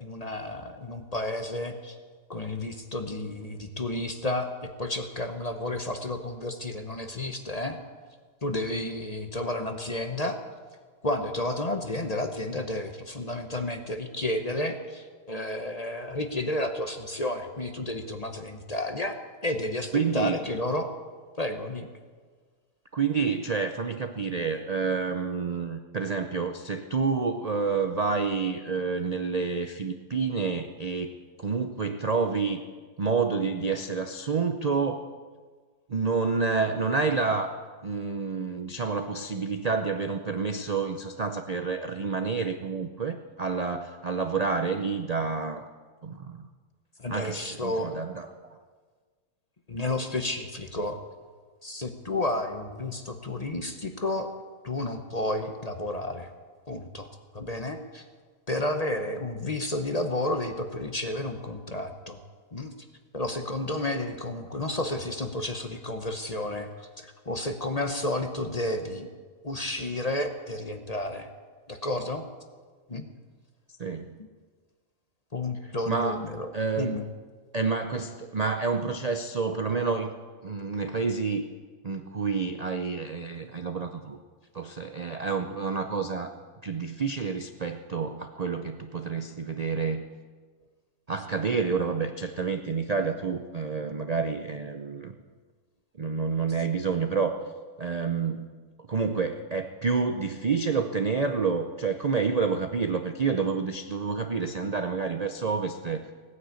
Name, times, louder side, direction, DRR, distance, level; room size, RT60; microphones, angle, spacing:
voice 1, 0.0-2.0 2.3-7.8 8.4-10.4 11.0-19.2 19.4-20.9 21.4-21.9 47.0-47.9 49.7-51.0 51.6-54.3 54.6-56.3 56.7-57.1 57.3-58.0 58.5-62.2 62.5-62.7 63.1-69.1 69.4-71.3 71.7-72.2 72.9-73.1 75.3-76.5 76.7-77.1, left 1 dB, 30° left, 6 dB, 0.9 m, -31 dB
voice 2, 19.9-20.4 22.9-31.1 31.4-32.6 33.0-35.0 35.9-37.5 37.8-45.7 46.0-46.5 47.1-48.6 73.8-74.2 75.9-76.2 76.5-77.0 77.5-80.1 80.4-81.5 81.8-84.2 84.5-86.3 86.6-90.1 91.1-95.2 96.0-97.4 97.8-98.5 98.8-106.0, right 5 dB, 40° right, 6 dB, 0.5 m, -29 dB
17.5 x 9.7 x 8.3 m, 1.5 s
omnidirectional pair, 1.5 m